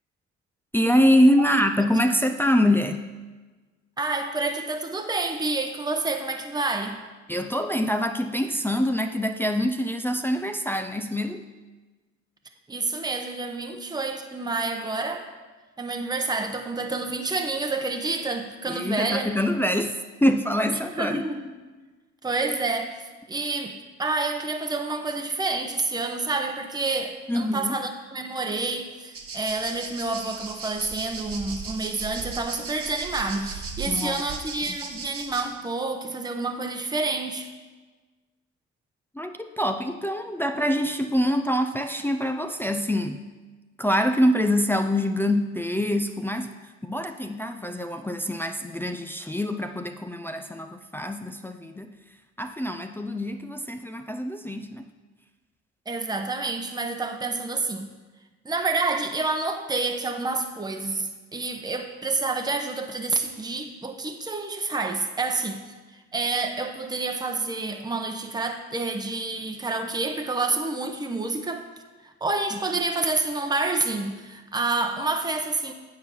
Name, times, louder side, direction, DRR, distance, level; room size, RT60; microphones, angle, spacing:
voice 1, 0.7-3.1 7.3-11.4 18.7-19.9 20.2-21.2 27.3-27.7 33.9-34.2 34.7-34.8 39.1-43.3 43.8-51.9 52.4-54.8 72.5-72.6, equal, 5° left, 6 dB, 0.5 m, -25 dB
voice 2, 4.0-7.0 12.7-15.3 15.8-19.3 21.0-21.5 22.2-23.0 23.3-37.5 55.9-57.9 58.4-65.6 66.1-71.6 72.0-75.7, right 3 dB, 15° right, 5 dB, 0.9 m, -28 dB
sound 1, 29.1-35.5, right 4 dB, 50° right, 1.4 m, -37 dB
9.3 x 4.7 x 7.1 m, 1.3 s
cardioid pair, 90°, 30 cm